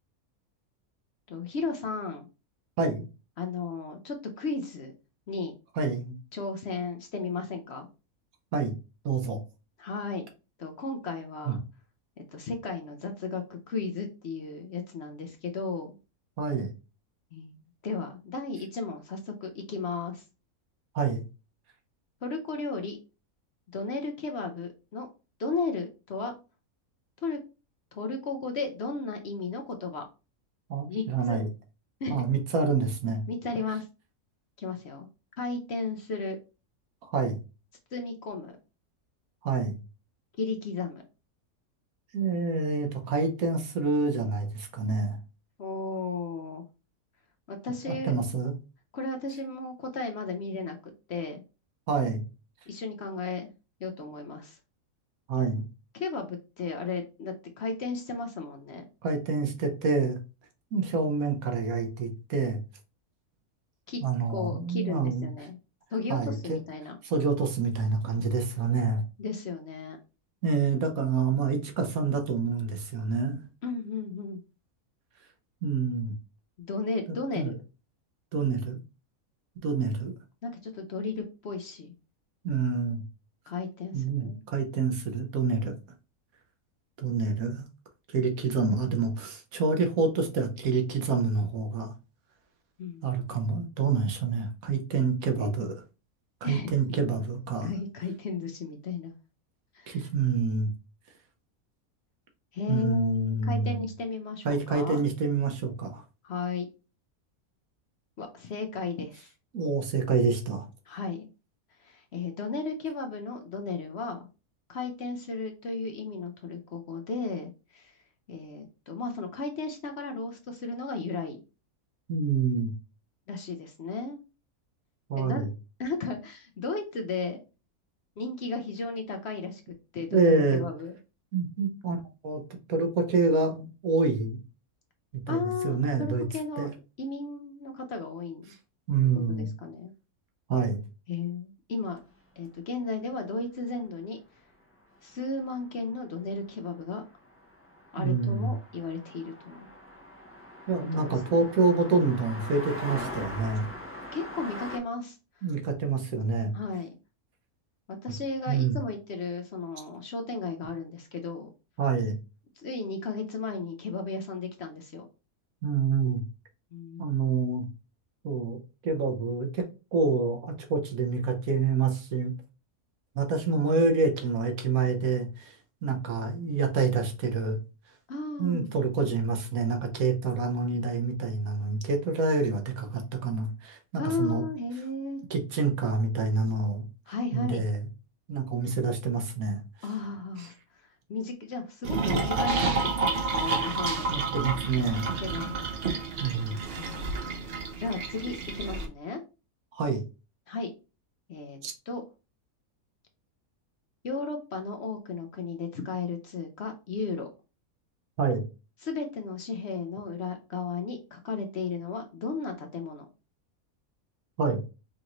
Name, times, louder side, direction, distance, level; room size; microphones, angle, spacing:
voice 1, 1.3-2.3 3.4-4.9 5.3-5.6 6.3-7.9 9.8-10.2 10.6-11.6 12.2-15.9 17.3-17.6 17.8-20.2 22.2-23.0 23.7-25.1 25.4-26.3 27.2-27.4 27.9-30.0 30.9-31.4 32.0-32.2 33.3-33.9 34.6-35.1 35.4-36.4 37.9-38.5 40.4-41.0 45.6-46.6 47.5-48.2 48.9-51.4 52.7-53.5 53.8-54.6 55.9-58.8 63.9-64.0 64.3-65.6 65.9-67.0 69.2-70.0 73.6-74.4 76.6-77.6 80.4-81.9 83.5-84.4 92.8-93.2 96.4-96.7 97.6-99.1 99.7-100.0 102.5-105.0 106.2-106.7 108.2-109.3 110.9-111.3 111.8-114.3 114.7-118.0 118.3-121.4 123.3-124.2 125.2-125.5 125.8-127.4 128.2-129.6 129.9-130.9 135.3-136.7 137.0-138.4 139.3-139.9 141.1-142.0 142.4-144.2 145.0-147.0 147.9-149.7 150.9-151.5 154.1-155.5 156.5-156.9 158.0-161.5 162.6-165.0 166.7-167.1 178.1-178.7 184.0-185.2 187.1-187.6 189.8-190.8 191.1-192.7 193.0-194.2 195.2-195.6 196.8-197.5 197.8-199.2 200.5-200.7 201.3-201.6 201.9-202.0 204.0-207.3 208.8-213.0, left 4 dB, 60° left, 0.8 m, -34 dB
voice 2, 5.8-6.2 8.5-8.7 9.0-9.4 11.5-11.6 16.4-16.7 20.9-21.2 30.7-31.5 32.1-33.2 37.0-37.4 39.4-39.8 42.1-45.2 47.9-48.6 51.9-52.2 55.3-55.7 59.0-60.2 60.7-62.6 64.0-65.3 66.1-66.6 67.0-69.0 70.4-73.4 75.6-76.1 77.3-77.5 78.3-78.8 79.6-80.1 82.4-83.0 83.9-85.7 87.0-87.6 88.1-91.9 93.0-95.7 96.4-97.7 99.9-100.7 102.7-103.9 104.4-106.0 109.5-110.7 122.1-122.7 125.1-125.5 130.1-130.6 131.3-132.0 132.2-134.4 135.3-136.2 136.6-136.7 138.9-139.5 140.5-140.8 148.0-148.5 150.7-153.7 155.4-156.5 158.5-158.8 161.8-162.2 165.6-166.2 167.0-167.7 168.2-168.6 168.8-169.7 169.9-172.3 173.1-175.6 175.8-177.6 178.4-184.4 185.3-186.9 187.3-187.9 188.3-189.6 190.4-190.5 194.1-195.0 196.2-196.6 199.7-200.0 201.6-201.7 208.2-208.4 214.4-214.6, right 4 dB, 75° right, 1.3 m, -27 dB
sound 1, 142.0-142.1 142.4-142.5 145.1-145.2 145.5-145.7 146.0-154.8, left 1 dB, 20° left, 0.3 m, -42 dB
sound 2, 191.8-198.9, right 4 dB, 50° right, 0.8 m, -30 dB
5.0 x 2.5 x 2.9 m
omnidirectional pair, 1.5 m